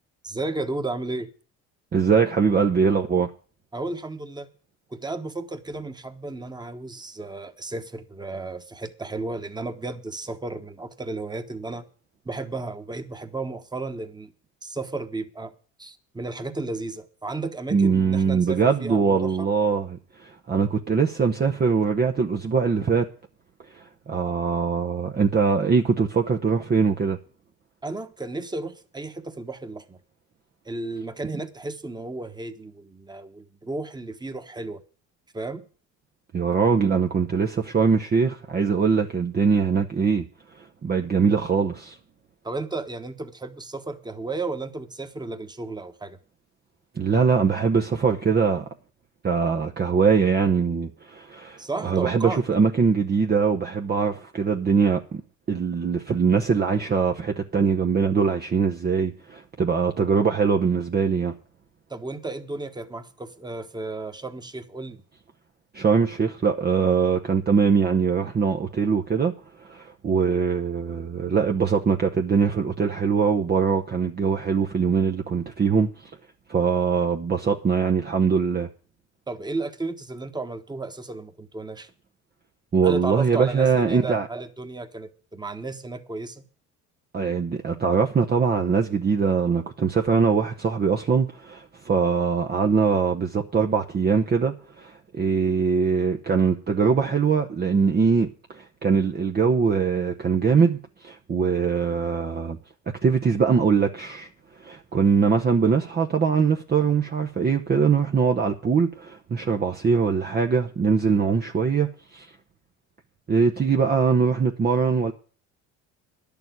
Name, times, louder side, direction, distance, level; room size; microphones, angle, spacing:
voice 1, 0.2-1.3 3.7-4.5 4.9-11.8 12.2-14.3 14.6-15.5 15.8-19.5 27.8-30.0 30.6-34.8 35.3-35.6 42.4-46.2 51.6-52.4 61.9-65.0 79.3-81.9 82.8-86.4, right 3 dB, 10° right, 1.4 m, -33 dB
voice 2, 1.9-3.3 17.7-23.1 23.7-27.2 36.3-40.3 40.5-42.0 47.0-48.7 49.2-55.2 55.5-61.3 65.7-69.3 69.6-76.1 76.5-78.7 82.7-84.3 87.1-102.6 103.0-104.3 104.6-112.3 113.3-115.1, right 5 dB, 30° right, 0.9 m, -22 dB
10.5 x 7.0 x 9.5 m
supercardioid pair, 90°, 34 cm